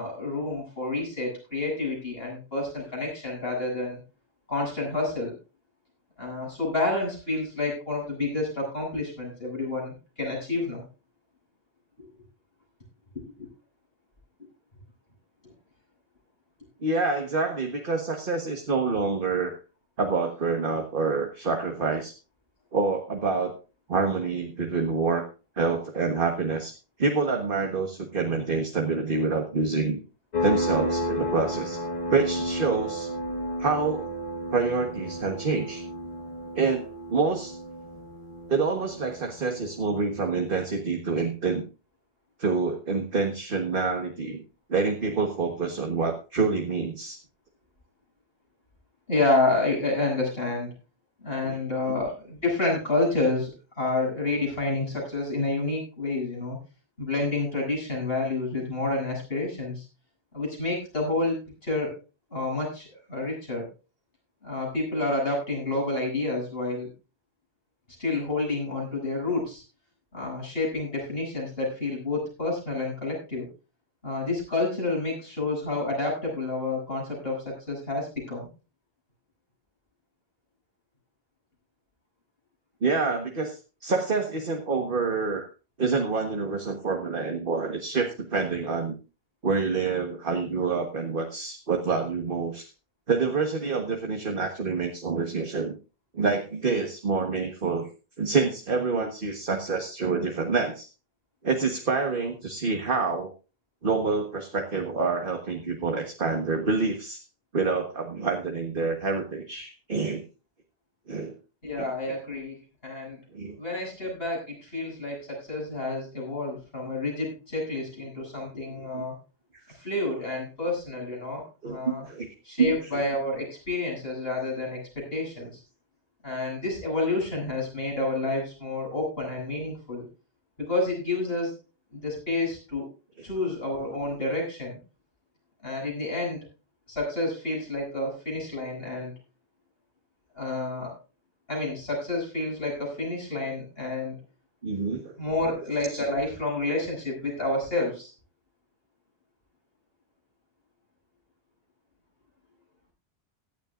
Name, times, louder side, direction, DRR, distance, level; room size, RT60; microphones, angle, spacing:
voice 1, 0.0-4.0 4.5-5.4 6.2-10.8 13.4-13.5 49.1-50.7 51.2-56.6 57.0-59.8 60.3-61.4 61.6-61.9 62.3-63.6 64.4-66.9 68.0-69.6 70.1-73.5 74.0-78.5 111.6-112.6 112.8-113.2 113.5-119.1 119.8-122.1 122.4-125.5 126.2-130.1 130.6-131.5 131.9-132.9 133.2-134.8 135.6-136.5 136.9-139.1 140.3-140.9 141.5-144.1 145.2-148.1, left 2 dB, 60° left, -1 dB, 8.2 m, -29 dB
voice 2, 16.8-19.6 20.0-22.1 22.7-23.5 23.9-25.2 25.6-30.0 30.4-31.8 32.1-33.1 33.6-34.1 34.5-35.8 36.5-36.8 37.1-37.6 38.5-41.6 42.4-44.4 44.7-47.2 51.4-51.6 51.9-52.0 82.8-85.5 85.8-89.0 89.4-92.7 93.1-95.8 96.1-97.9 98.2-100.9 101.4-103.3 103.8-107.2 107.5-110.2 111.1-111.3 112.1-112.2 113.3-113.6 118.9-119.0 121.6-121.8 122.1-122.3 122.6-123.0 125.4-125.5 133.2-133.3 144.6-145.2, right 4 dB, 50° right, 3 dB, 1.6 m, -27 dB
sound 1, 30.3-40.7, equal, 40° left, 1.6 m, -32 dB
17.0 x 12.5 x 2.5 m, 0.32 s
omnidirectional pair, 1.1 m